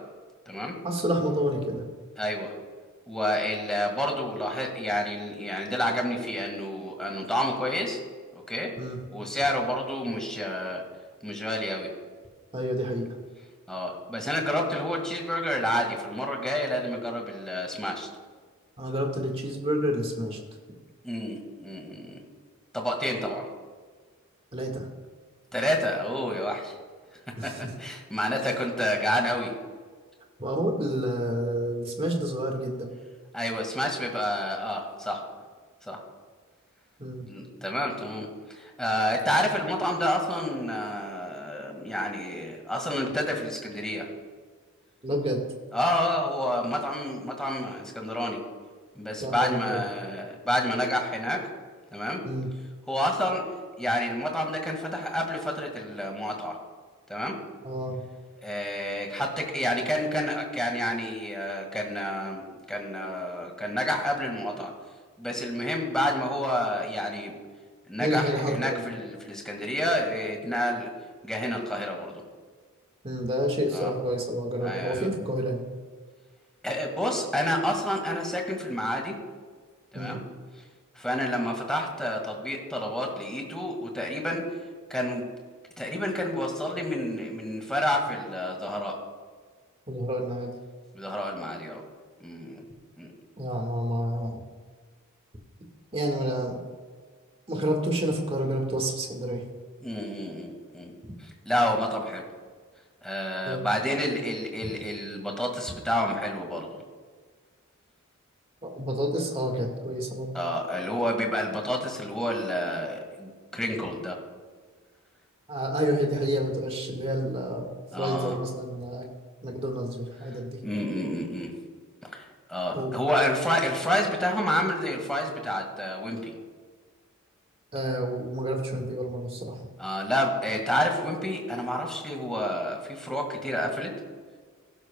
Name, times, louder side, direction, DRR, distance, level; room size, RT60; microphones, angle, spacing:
voice 1, 0.8-1.8 8.8-9.0 12.5-13.1 18.8-20.4 24.5-24.9 27.4-27.6 30.4-32.9 37.0-37.2 45.0-45.5 49.2-49.8 52.2-52.5 57.6-58.0 68.0-68.9 73.0-75.6 79.9-80.2 89.9-90.5 93.4-94.4 95.9-96.6 97.5-99.4 103.4-103.6 104.6-104.7 108.6-110.4 115.5-119.1 119.4-120.6 122.7-122.9 127.7-129.6, equal, 25° right, 2 dB, 1.6 m, -29 dB
voice 2, 2.2-2.5 3.1-8.0 8.5-8.7 9.1-10.8 11.2-11.9 13.7-18.1 21.0-22.2 22.7-23.5 25.5-26.8 27.4-27.5 27.8-29.5 33.3-35.2 35.9-36.0 37.3-44.1 45.7-48.4 48.9-51.4 51.9-52.2 52.9-56.6 57.1-57.3 58.4-64.7 65.2-67.4 67.9-70.9 71.2-72.1 73.7-73.9 74.6-75.1 76.6-79.1 79.9-80.2 80.9-84.4 84.9-85.2 85.8-88.9 90.9-91.8 92.2-92.6 93.0-93.1 99.8-100.9 101.4-102.3 103.0-106.7 110.3-114.2 117.9-118.3 120.6-121.6 122.1-126.3 129.8-133.9, equal, 5° left, 1 dB, 1.8 m, -29 dB
16.0 x 12.0 x 2.3 m, 1.5 s
head